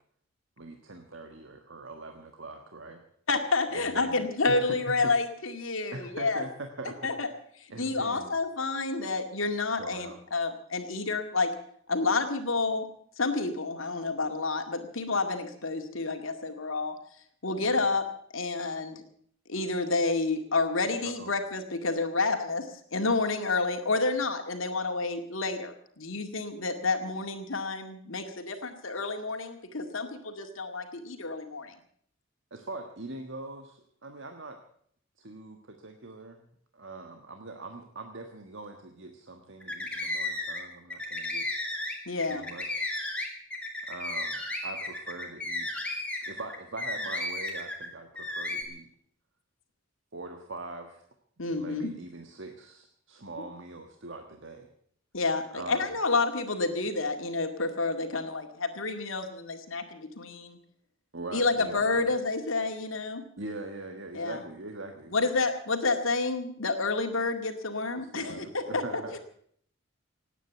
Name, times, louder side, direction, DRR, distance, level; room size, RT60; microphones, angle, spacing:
voice 1, 0.6-3.0 3.7-5.1 5.9-7.4 7.7-8.3 9.8-10.2 17.7-17.8 21.0-21.3 32.5-34.6 35.2-36.4 36.7-41.5 42.2-42.9 43.9-45.7 46.3-48.9 50.1-51.0 51.4-54.7 55.5-56.0 61.1-62.1 63.4-65.3 67.9-69.2, right 2 dB, 65° right, 5 dB, 1.5 m, -42 dB
voice 2, 3.3-6.4 7.0-7.3 7.6-11.5 11.9-12.9 13.2-16.9 17.4-18.0 18.3-19.0 19.5-31.7 42.1-42.4 51.4-51.9 55.1-60.6 61.3-63.2 64.1-64.4 65.1-68.8 69.1-69.2, left 3 dB, 75° left, 6 dB, 2.1 m, -29 dB
sound 1, 39.6-40.6 40.9-47.9 48.2-48.6, left 2 dB, 5° left, 2.6 m, -34 dB
18.0 x 9.2 x 8.1 m, 0.63 s
head